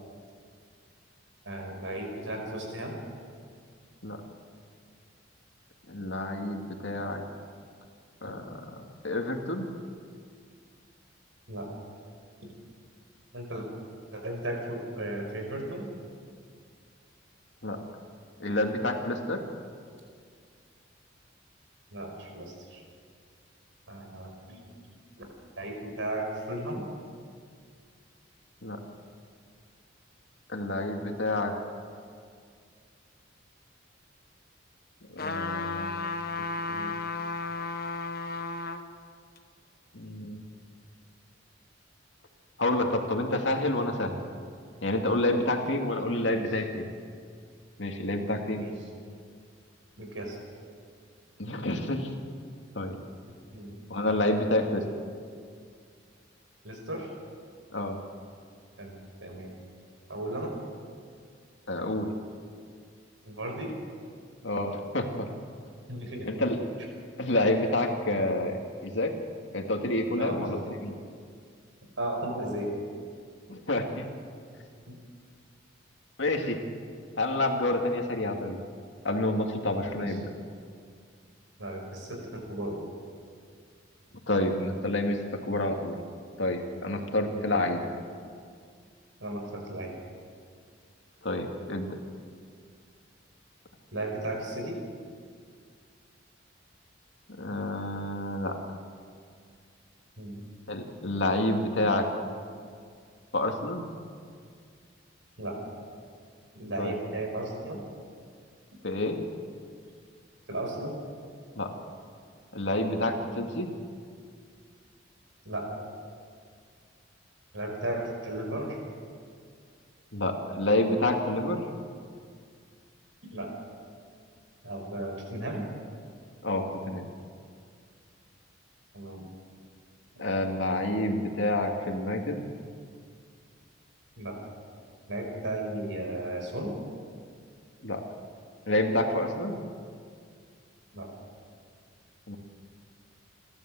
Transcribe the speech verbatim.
لا. اللعيب بتاعك آه، في ايفرتون. انت اللعيب بتاعك في في ايفرتون. لا. اللعيب بتاعك في ليستر. لا مش في ليستر. آه، اللعيب بتاعك في فولهام. لا. اللعيب بتاعك آه، هقول لك، طب طب انت سهل وانا سهل. يعني انت قول اللعيب بتاعك فين وانا اقول اللعيب بتاعي فين. ماشي، اللعيب بتاعك فين؟ ماشي. نيوكاسل. طيب. وانا اللعيب بتاعي في ليستر. ليستر. اه. تمام. أقول أنا. اقول. فاردي. اه. انت ال- اللعيب بتاعك آه، ايزاك. انت قلت لي ايه فولهام ولا اه. قلت لي مين؟ اه قلت زي. ماشي. تعال نلعب جولة تانية سريعة طيب، قبل ما الماتش بتاع برشلونة يبدأ. ماشي. لا كسبت في الكورة. طيب نختار لعيب يمسك الكورة على طول. طيب أنا اخترت لعيب. أنا اخترت لعيب. طيب ابدأ. اللاعب بتاعك السيتي. آه لا. مم. اللعيب بتاعك في أرسنال. لا. اللعيب طيب بتاعي في أرسنال. في إيه؟ في الأرسنال. لا. اللعيب بتاعك في تشيلسي. لا. اللاعب بتاعك في الليفر. لا. اللعيب بتاعك في الليفر. لا. أو في توتنهام. اه في توتنهام. تمام. آه، اللعيب بتاعك في اليونايتد. لا. اللاعب بتاعي آه، سون. لا. اللعيب بتاعك في أرسنال. لا.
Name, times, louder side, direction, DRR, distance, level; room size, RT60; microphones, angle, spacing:
voice 1, 1.5-3.0 11.5-11.7 13.3-13.7 14.1-15.9 21.9-22.8 23.9-24.6 25.6-26.8 46.2-46.4 48.5-48.7 50.0-50.4 53.5-53.7 56.6-57.1 58.8-59.6 60.1-60.5 63.2-63.7 65.9-66.4 70.2-70.4 72.0-72.7 74.9-75.0 79.9-80.2 81.6-82.8 87.2-87.4 89.2-89.9 93.9-94.8 100.2-100.4 105.4-105.6 106.6-107.8 110.5-110.9 113.2-113.4 115.5-115.7 117.5-118.8 123.3-123.5 124.6-125.6 128.9-129.3 130.1-130.2 134.2-134.4 135.1-136.7 140.9-141.1, right 1 dB, 85° right, 2 dB, 5.4 m, -35 dB
voice 2, 5.9-7.2 8.2-8.4 9.0-9.7 17.6-17.8 18.4-19.4 28.6-28.8 30.5-31.5 35.1-35.9 36.7-36.9 39.9-40.4 42.6-44.2 44.8-46.9 47.8-48.7 51.4-52.1 52.8-53.0 53.9-54.8 57.7-58.0 61.7-62.1 64.4-65.3 66.3-66.6 67.2-69.1 69.5-70.9 73.5-74.1 76.2-76.6 77.2-78.6 79.0-80.3 84.3-86.0 86.4-87.9 91.2-91.9 97.3-98.5 100.7-102.1 103.3-103.9 106.8-107.0 108.8-109.2 111.6-111.7 112.5-113.7 120.1-121.7 126.4-127.1 130.2-132.4 137.8-138.0 138.7-139.6 142.3-142.4, left 1 dB, 70° left, 3 dB, 2.3 m, -28 dB
sound 1, 35.2-38.8 39.4-39.5, left 3 dB, 50° left, 1.2 m, -33 dB
29.0 x 13.0 x 7.8 m, 2.1 s
head